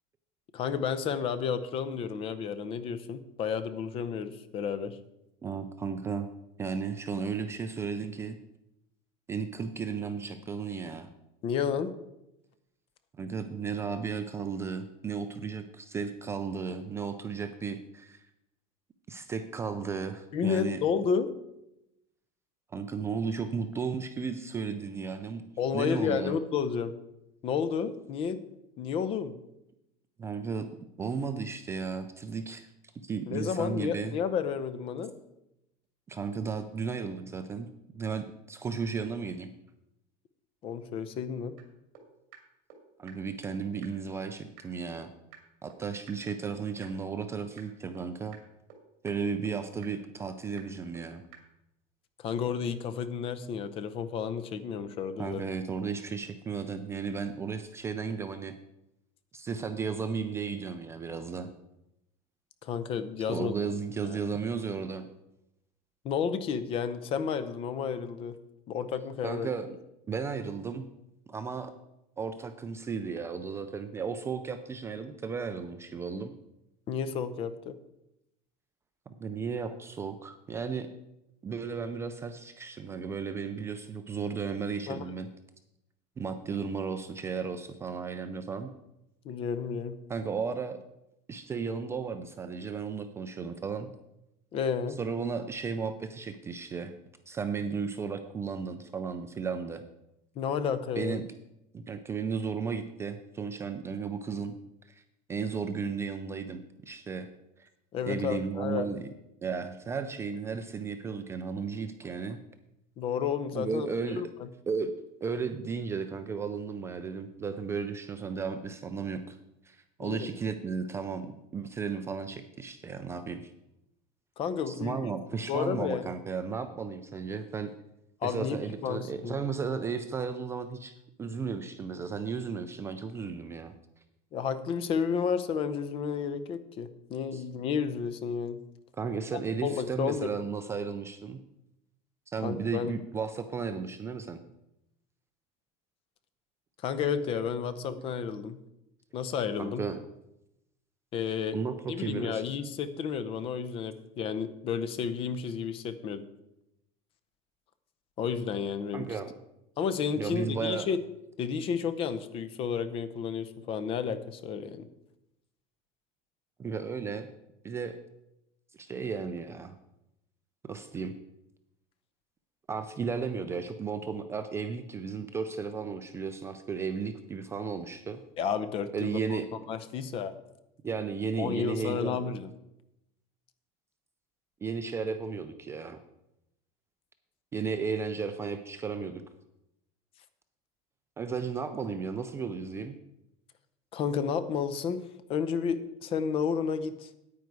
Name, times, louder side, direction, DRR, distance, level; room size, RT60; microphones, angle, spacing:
voice 1, 0.5-5.0 11.4-11.9 20.3-21.3 25.6-26.9 27.4-28.4 28.8-29.3 33.3-35.1 40.6-41.6 52.2-55.4 62.6-63.5 64.0-64.2 66.0-68.4 68.7-69.5 76.9-77.8 84.9-85.0 89.2-90.0 94.5-95.0 100.4-101.2 107.9-108.9 113.0-113.9 114.2-114.3 120.0-120.3 124.4-125.0 125.5-126.1 128.2-128.6 128.8-129.4 134.3-138.6 139.6-140.3 142.4-142.9 146.8-148.6 149.1-149.8 151.1-151.6 151.9-156.2 158.2-159.1 159.8-161.0 161.4-164.9 178.4-179.4 179.7-180.3 181.4-182.5 193.9-195.0 195.3-197.1, left 7 dB, 30° left, 13 dB, 0.6 m, -31 dB
voice 2, 5.4-6.3 6.6-8.4 9.3-11.1 13.2-18.2 19.1-20.8 22.7-25.4 25.7-26.4 30.2-30.7 31.0-32.7 33.0-34.2 36.1-37.7 37.9-39.5 43.0-45.1 45.6-48.4 49.0-51.2 55.2-58.6 59.3-61.5 63.3-65.1 69.2-69.8 70.1-70.9 71.3-71.7 72.2-76.3 79.1-80.9 81.4-85.3 86.2-88.7 90.1-90.8 91.3-93.9 95.0-96.9 97.3-99.8 101.0-101.3 101.7-104.6 104.8-105.0 105.3-107.3 107.6-107.7 108.1-109.1 109.4-112.4 113.5-114.3 114.7-114.9 115.2-119.4 119.6-123.5 124.7-127.7 128.2-133.7 137.3-137.4 138.9-141.4 142.3-144.4 147.9-148.0 149.6-150.0 151.5-152.4 158.9-159.3 160.2-160.9 166.6-167.3 167.6-168.0 168.7-169.8 170.6-171.2 172.7-178.2 178.9-179.5 180.8-182.2 184.6-186.0 187.5-189.2 191.2-193.0, right 5 dB, 15° right, 9 dB, 0.4 m, -34 dB
sound 1, 41.6-41.7 41.9-42.0 42.3-42.4 42.7-42.8 43.1-43.2 43.4-43.5 43.8-43.9 44.2-44.3 44.6-44.7 44.9-45.0 45.3-45.4 45.7-45.8 46.1-46.2 46.4-46.5 46.8-46.9 47.2-47.3 47.6-47.7 47.9-48.0 48.3-48.4 48.7-48.8 49.1-49.2 49.4-49.5 49.8-49.9 50.2-50.3 50.6-50.7 50.9-51.0 51.3-51.4, right 10 dB, 60° right, 2.4 m, -49 dB
9.3 x 9.1 x 4.7 m, 0.87 s
cardioid pair, 170°, 18 cm